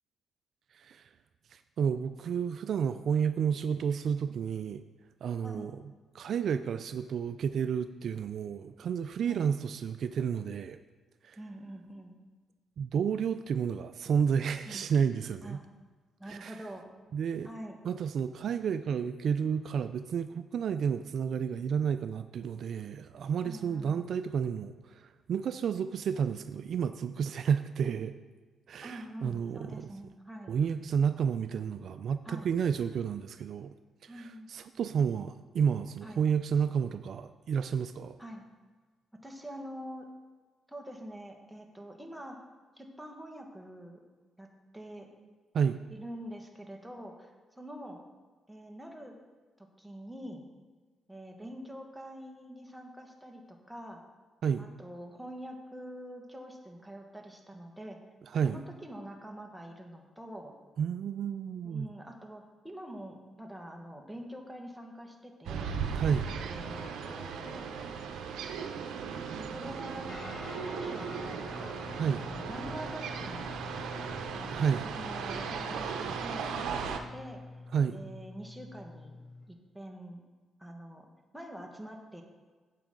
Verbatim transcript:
あの、僕、普段は翻訳の仕事をするときに、あの、はい。海外から仕事を受けてるっていうのも、完全フリーランスとはい。して受けてるので、うんうん同僚っていうものが存在 うん。うしないんん。ですよね。あ、なるほど。で、はい。またその海外から受けるから別に国内でのつながりがいらないかなっていうので、あまりうんその団体とかにも、昔は属してたんですけど、今属してなくて、あうんうん。そうでの、すね。はい。翻訳者仲間みたいなのが全くいない状況なんですけど、うん。佐藤さんは今、そのはい。翻訳者仲間とかいらっしゃいますか？はい。私、あの、そうですね。えっと、今、出版翻訳やってはい、いるんですけれど、その、えーなる時に、えー勉強会に参加したりとか、はい、あと翻訳教室に通ったりしたので、はい。うその時の仲間がいるのと、ーん、うん、あと今もまだあの勉強会に参加してて、はい、えっと、それは彼女はね、はい、マンガ雑誌のはい、あの編集してる編集者で、はい、えー、にしゅうかんに一遍、あの、前は集まって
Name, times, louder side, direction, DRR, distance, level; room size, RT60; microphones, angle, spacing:
voice 1, 0.7-1.1 1.5-4.8 5.2-5.8 6.1-10.8 11.2-11.4 12.8-15.6 16.3-16.6 17.1-17.5 17.8-28.1 28.7-29.9 30.5-33.7 34.0-38.2 45.5-45.8 54.4-54.6 58.3-58.6 60.8-61.9 65.9-66.3 71.9-72.2 74.5-74.8 77.7-78.0, right 7 dB, 60° right, 10 dB, 0.4 m, -31 dB
voice 2, 11.4-12.2 14.7-14.9 15.4-15.6 16.2-16.9 17.4-17.8 23.4-24.0 28.8-30.5 32.2-32.5 34.1-34.5 36.0-36.2 38.2-38.4 39.2-40.1 40.7-42.4 42.8-44.0 44.4-45.1 45.9-48.0 48.5-49.1 49.6-50.4 51.1-54.0 54.6-58.0 58.4-60.5 61.6-65.8 66.3-67.9 69.5-70.1 70.6-71.4 72.0-73.6 74.3-77.4 77.9-79.2 79.5-80.2 80.6-81.1 81.3-82.2, equal, ahead, 1 dB, 1.6 m, -45 dB
sound 1, 65.5-77.0, right 6 dB, 80° right, 0.8 m, -37 dB
Guitar, 70.1-79.5, left 2 dB, 50° left, 2.1 m, -46 dB
12.0 x 8.1 x 3.9 m, 1.4 s
cardioid pair, 90°, 0 cm